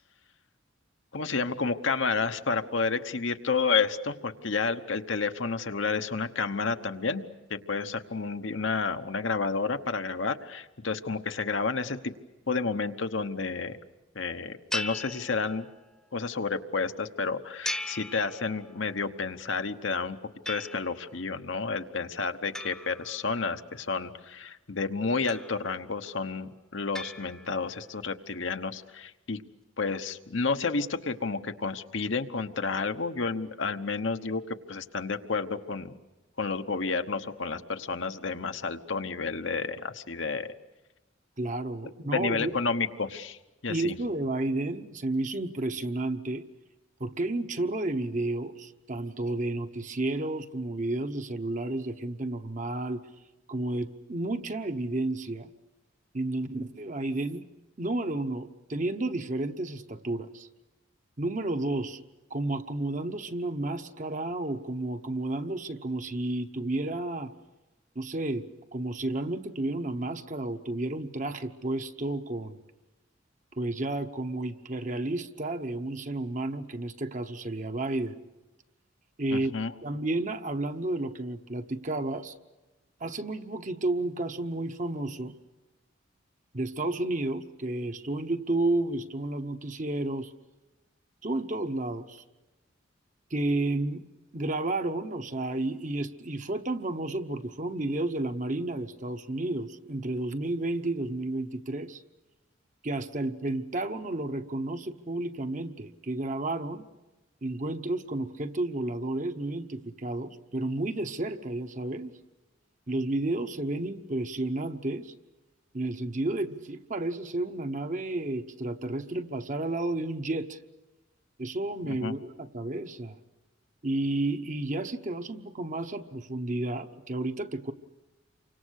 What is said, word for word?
¿cómo se llama? Como cámaras para poder exhibir todo esto, porque ya el, el teléfono celular es una cámara también, que puede usar como un vi- una, una grabadora para grabar. Entonces, como que se graban ese tipo de momentos donde, eh, pues no sé si serán cosas sobrepuestas, pero sí te hacen medio pensar y te da un poquito de escalofrío, ¿no? El pensar de que personas que son de muy alto rango son los mentados, estos reptilianos. Y pues no se ha visto que como que conspiren contra algo. Yo al, al menos digo que pues están de acuerdo con, con los gobiernos o con las personas de más alto nivel de así de, Claro, de no, nivel económico y y esto así. de Biden se me hizo impresionante porque hay un chorro de videos, tanto de noticieros como videos de celulares de gente normal, como de mucha evidencia en donde este Biden, número uno, teniendo diferentes estaturas, número dos, como acomodándose una máscara o como acomodándose como si tuviera, no sé, como si realmente tuviera una máscara o tuviera un traje puesto con pues ya como hiperrealista de un ser humano, que en este caso sería Biden. Eh, Ujú. También hablando de lo que me platicabas, hace muy poquito hubo un caso muy famoso de Estados Unidos que estuvo en YouTube, estuvo en los noticieros, estuvo en todos lados, que grabaron, o sea, y, y, y fue tan famoso porque fueron videos de la Marina de Estados Unidos entre dos mil veinte y dos mil veintitrés que hasta el Pentágono lo reconoce públicamente, que grabaron encuentros con objetos voladores no identificados, pero muy de cerca, ya sabes. Los videos se ven impresionantes en el sentido de que sí parece ser una nave extraterrestre pasar al lado de un jet. Eso me Ujú. vuela la cabeza. Y, y ya si te vas un poco más a profundidad, que ahorita te cuento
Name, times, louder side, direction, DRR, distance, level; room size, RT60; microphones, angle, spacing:
voice 1, 1.1-7.2 7.5-12.1 12.5-13.8 14.1-15.7 16.1-20.2 20.5-29.4 29.8-35.9 36.4-40.5 42.1-43.4 43.6-43.9 79.3-79.7 121.8-122.1, left 4 dB, 75° left, 7 dB, 1.1 m, -30 dB
sound 1, 14.7-15.9 17.6-18.9 20.5-21.2 22.5-23.7 25.3-26.0 26.9-27.8, left 1 dB, 5° left, 0.9 m, -39 dB
voice 2, 41.4-42.6 43.7-46.4 47.0-53.0 53.5-55.5 56.1-57.4 57.8-60.5 61.2-62.0 62.3-67.3 67.9-72.6 73.6-78.1 79.2-79.5 79.8-82.3 83.0-85.3 86.5-90.3 91.2-92.2 93.3-94.0 94.3-102.0 102.8-106.8 107.4-112.1 112.9-115.1 115.7-120.6 121.4-123.1 123.8-127.7, right 2 dB, 40° right, 7 dB, 1.0 m, -31 dB
28.5 x 25.0 x 6.5 m, 1.1 s
head